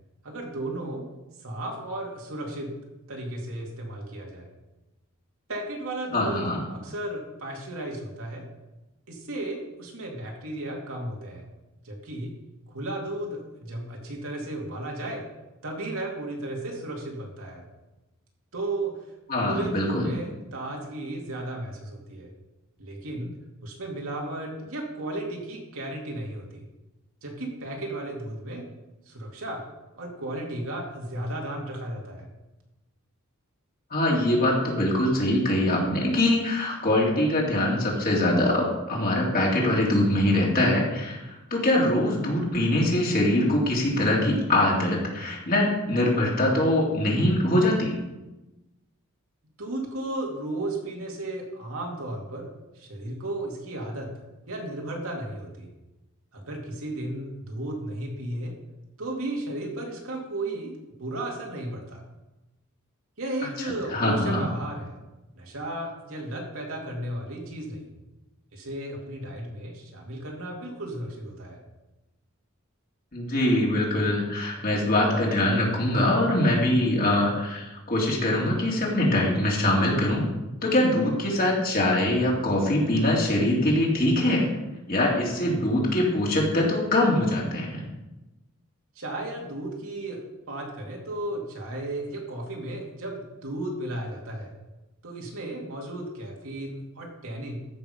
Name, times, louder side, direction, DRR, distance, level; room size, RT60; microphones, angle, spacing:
voice 1, 0.2-1.0 1.4-2.7 3.1-4.5 5.5-8.4 9.1-11.5 11.8-12.3 12.7-15.2 15.6-17.6 18.5-18.9 19.4-22.3 22.8-23.3 23.6-26.6 27.2-28.7 29.1-29.6 30.0-32.3 49.4-52.5 52.7-54.1 54.5-55.7 56.3-58.5 59.0-60.7 61.0-62.0 63.2-65.0 65.4-67.9 68.5-71.6 89.0-90.2 90.5-94.5 95.0-97.6, right 1 dB, 75° right, -1 dB, 2.5 m, -34 dB
voice 2, 6.1-6.7 19.3-20.1 33.9-47.9 63.6-64.5 73.1-80.2 80.6-84.5 84.9-87.8, left 1 dB, 40° left, -3 dB, 2.8 m, -23 dB
14.0 x 6.3 x 5.1 m, 1.0 s
head